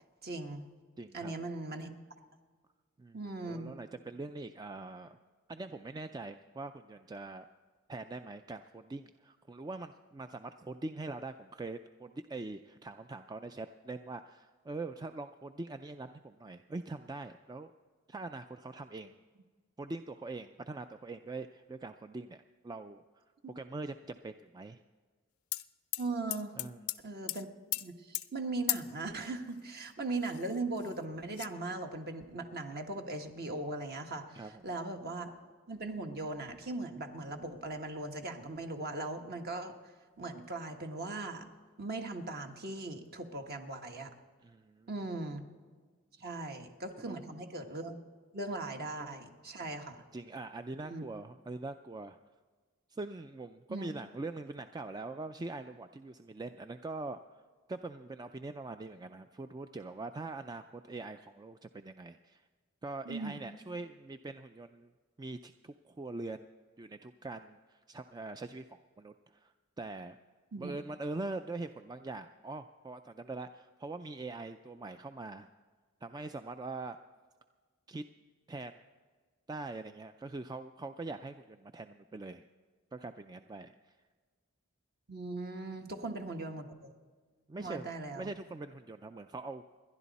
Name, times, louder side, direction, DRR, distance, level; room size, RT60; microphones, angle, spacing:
voice 1, 0.2-0.7 1.1-1.9 3.1-3.7 23.4-23.5 26.0-26.5 27.0-27.5 27.8-35.3 35.7-39.7 40.2-41.4 41.8-44.1 44.9-45.5 46.2-48.0 48.3-50.0 50.8-51.1 53.7-53.9 63.0-63.3 70.5-70.7 85.1-86.9 87.6-88.3, right 2 dB, 50° right, 4 dB, 1.5 m, -39 dB
voice 2, 1.0-1.3 3.0-5.2 5.5-7.5 7.9-17.7 18.1-19.2 19.8-23.2 23.5-24.8 26.6-26.8 34.3-34.6 44.4-44.9 47.0-47.1 49.6-49.8 50.1-52.2 52.9-57.2 57.7-62.5 62.8-64.9 65.2-66.5 66.8-70.2 70.6-75.5 76.0-77.0 77.9-78.0 78.5-78.8 79.5-82.5 82.9-84.0 87.5-89.6, right 3 dB, 20° right, 9 dB, 0.3 m, -43 dB
sound 1, 25.5-25.6 25.9-27.0 27.3-27.4 27.7-27.9 28.1-28.3 28.7-28.9 29.8-29.9 30.2-30.9 31.3-31.5, left 17 dB, 80° left, 0.5 m, -35 dB
28.5 x 11.0 x 4.1 m, 1.5 s
head